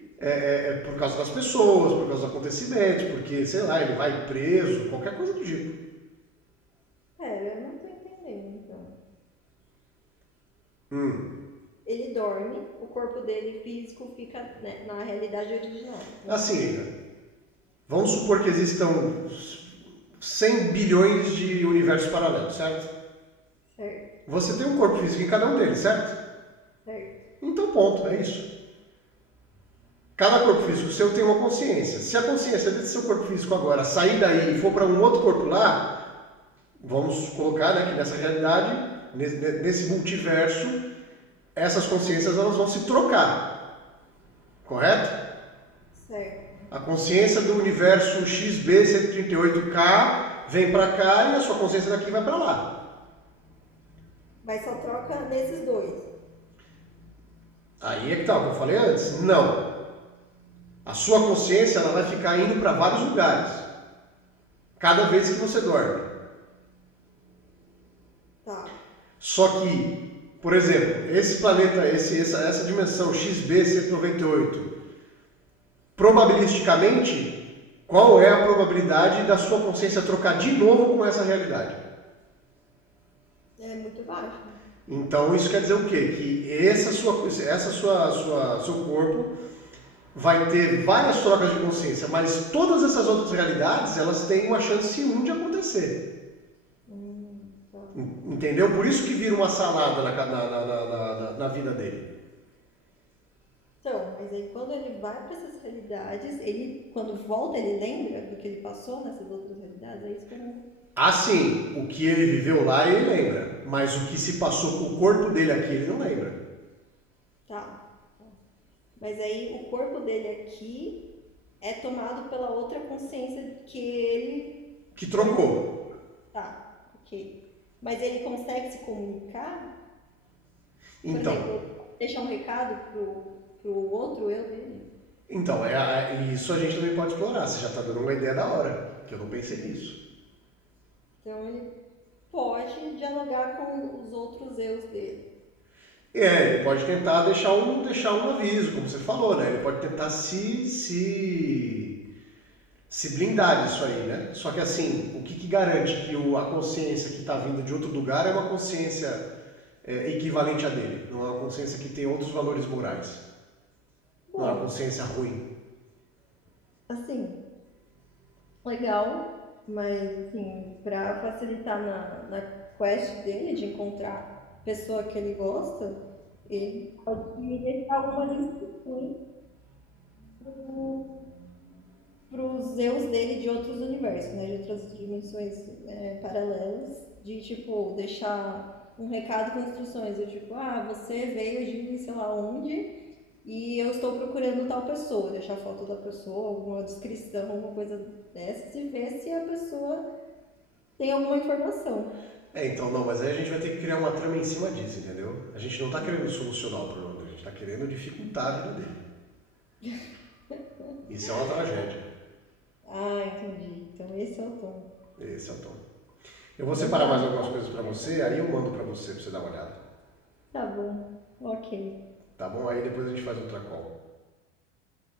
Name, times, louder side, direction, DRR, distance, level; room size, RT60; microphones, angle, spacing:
voice 1, 0.2-5.7 10.9-11.2 16.3-16.9 17.9-19.9 20.2-22.9 24.3-26.2 27.4-28.4 30.2-35.9 36.8-40.8 41.6-43.5 44.6-45.2 46.7-52.7 57.8-59.7 60.8-63.6 64.8-66.1 69.2-69.9 70.4-74.7 76.0-77.3 77.9-81.8 84.9-89.8 90.1-96.0 97.9-102.0 111.0-116.3 125.0-125.6 130.8-131.4 135.3-139.9 146.1-152.0 152.9-159.3 159.8-163.2 164.4-165.4 202.5-209.0 211.1-212.0 215.2-215.8 216.2-219.7 222.4-223.8, right 2 dB, 5° right, -4 dB, 3.2 m, -24 dB
voice 2, 7.2-8.9 11.9-16.5 23.8-24.0 26.9-27.1 46.1-46.7 53.9-54.1 54.4-56.3 56.7-57.1 60.7-60.9 68.5-68.8 83.6-84.6 96.9-98.0 103.8-110.6 117.5-117.8 118.2-118.4 119.0-121.0 121.6-124.5 125.2-125.5 126.3-126.6 127.1-127.3 127.8-129.7 131.1-131.6 132.0-133.3 133.6-134.8 139.5-139.7 141.2-141.7 142.3-145.2 164.3-164.7 166.9-167.4 168.6-169.3 169.7-174.2 174.6-176.0 176.4-179.1 180.4-181.2 182.3-188.6 189.0-192.9 193.4-200.1 201.0-202.1 206.0-206.1 209.8-210.2 210.5-211.8 212.8-214.9 216.7-217.2 217.8-218.1 220.5-221.1 221.4-221.9, left 1 dB, 15° left, 1 dB, 2.3 m, -32 dB
11.5 x 6.3 x 6.1 m, 1.2 s
hypercardioid pair, 85°, 37 cm